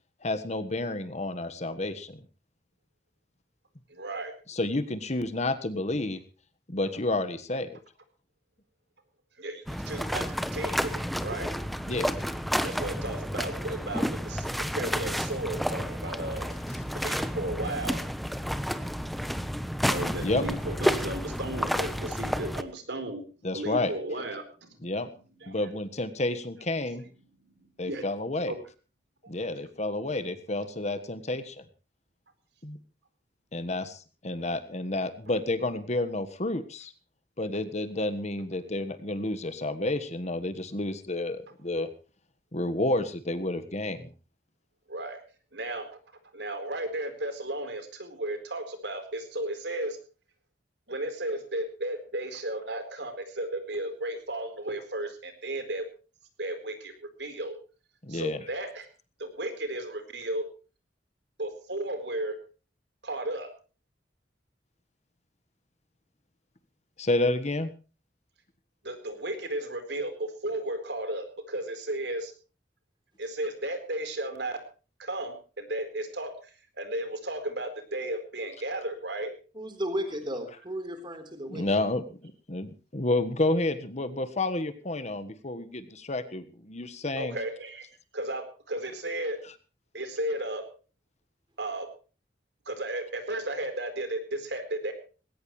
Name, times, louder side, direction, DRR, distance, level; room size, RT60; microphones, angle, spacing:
voice 1, 0.2-2.2 4.5-6.2 6.7-7.7 11.9-12.1 20.2-20.5 23.4-23.9 24.8-25.1 25.5-27.0 27.8-28.5 29.3-31.6 32.6-32.8 33.5-36.9 37.4-41.9 42.5-44.1 58.0-58.4 67.0-67.7 81.5-87.4, left 2 dB, 40° left, 10 dB, 1.5 m, -30 dB
voice 2, 3.9-4.3 9.4-11.5 12.6-16.5 16.9-18.0 19.9-23.2 23.5-24.8 25.4-25.6 27.5-27.6 27.9-28.0 28.5-28.6 44.9-45.2 45.5-45.9 46.3-50.0 50.9-55.8 56.4-57.5 58.1-58.9 59.2-60.4 61.4-62.3 63.0-63.5 68.8-72.3 73.2-74.6 75.0-76.3 76.7-79.3 87.2-87.8 88.1-89.4 89.9-90.6 91.6-91.9 92.7-94.9, right 1 dB, 75° right, 8 dB, 4.4 m, -34 dB
sound 1, 9.7-22.6, equal, ahead, 1.0 m, -31 dB
voice 3, 79.5-81.7, equal, 25° right, 7 dB, 3.9 m, -34 dB
19.5 x 17.5 x 3.2 m, 0.36 s
head